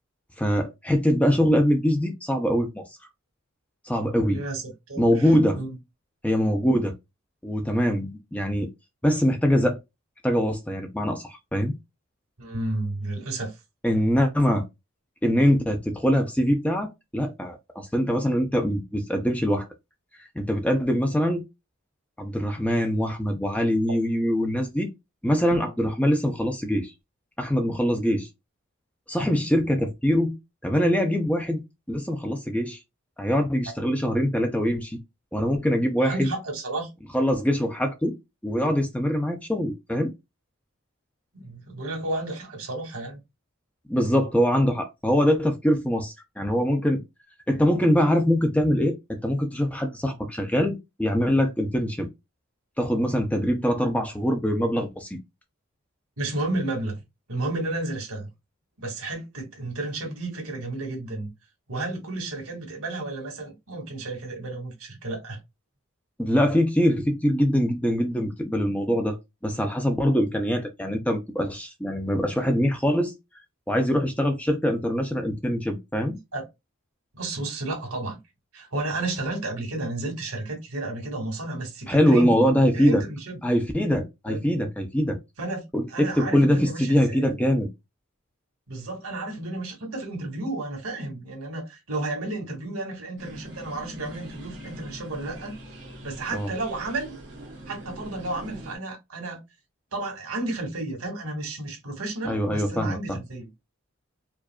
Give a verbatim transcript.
فحته بقى شغل قبل الجيش دي صعبه قوي في مصر، صعبه قوي. يا ستار. موجوده، مم. هي موجوده وتمام يعني، بس محتاجه زق، محتاجه واسطه يعني بمعنى اصح، فاهم؟ مم. للأسف. انما ان انت تدخلها بسي في بتاعك، لا. اصل انت مثلا انت ما بتقدمش لوحدك، انت بتقدم مثلا عبد الرحمن واحمد وعلي وي وي وي والناس دي. مثلا عبد الرحمن لسه مخلص جيش، احمد مخلص جيش، صاحب الشركه تفكيره طب انا ليه اجيب واحد لسه مخلص جيش هيقعد يشتغل لي شهرين ثلاثه ويمشي، وانا ممكن اجيب عندك واحد حق بصراحة. مخلص جيشه وحاجته ويقعد يستمر معايا في شغله، فاهم؟ بقول لك هو عنده حق بصراحة يعني. بالظبط، هو عنده حق. فهو ده التفكير في مصر يعني. هو ممكن، انت ممكن بقى عارف ممكن تعمل ايه؟ انت ممكن تشوف حد صاحبك شغال يعمل لك انترنشيب، تاخد مثلا تدريب ثلاث اربع شهور بمبلغ بسيط. مش مهم المبلغ، المهم ان انا انزل اشتغل. بس حته انترنشيب دي فكره جميله جدا. وهل كل الشركات بتقبلها ولا مثلا ممكن شركه تقبلها وممكن شركه لا؟ لا، في كتير في كتير جدا جدا جدا بتقبل الموضوع ده، بس على حسب برضه امكانياتك يعني. انت ما بتبقاش يعني ما يبقاش واحد منيح خالص وعايز يروح يشتغل في شركه انترناشونال انترنشيب، فاهم؟ بص بص لا طبعا. هو انا انا اشتغلت قبل كده، انا نزلت شركات كتير قبل كده ومصانع بس حلو، الموضوع كتريننج ده هيفيدك كانترنشيب. هيفيدك هيفيدك هيفيدك. فانا انا تكتب عارف كل ده في الدنيا السي ماشيه في هيفيدك ازاي. جامد. بالظبط انا عارف الدنيا ماشيه حتى في الانترفيو، انا فاهم يعني. انا لو هيعمل لي انترفيو يعني في الانترنشيب ده، انا ما اعرفش بيعمل لي انترفيو في الانترنشيب ولا لا. بس حتى اه، لو عمل، حتى فرضا لو عمل، فانا انا طبعا عندي خلفيه، فاهم؟ انا مش مش بروفيشنال ايوه ايوه، بس انا فاهمك عندي فاهم. خلفيه.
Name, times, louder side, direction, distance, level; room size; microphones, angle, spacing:
voice 1, 0.4-2.9 3.8-4.4 5.0-5.6 6.2-6.9 7.4-8.7 9.0-9.8 10.2-11.7 13.8-14.6 15.2-19.7 20.4-21.4 22.2-24.9 25.2-26.9 27.4-28.3 29.1-30.4 30.6-32.8 33.2-35.0 35.3-36.3 37.1-38.2 38.4-40.1 43.9-47.0 47.5-49.0 49.2-52.1 52.8-55.2 66.2-69.2 69.4-73.1 73.7-76.1 81.9-83.0 83.4-85.2 85.7-87.7 96.3-96.5 102.2-103.2, equal, 5° left, 0.6 m, -23 dB
voice 2, 4.2-5.3 5.6-5.8 12.4-13.5 36.0-36.9 41.3-43.2 56.2-57.0 57.3-58.3 58.8-61.3 61.7-65.4 76.3-76.4 77.1-78.2 78.5-83.4 84.3-84.4 85.4-85.6 85.9-87.4 88.7-95.8 96.0-97.2 97.7-99.4 99.9-103.5, right 2 dB, 80° right, 1.9 m, -32 dB
sound 1, 93.2-98.8, equal, 55° right, 1.3 m, -43 dB
4.8 x 2.6 x 2.3 m
head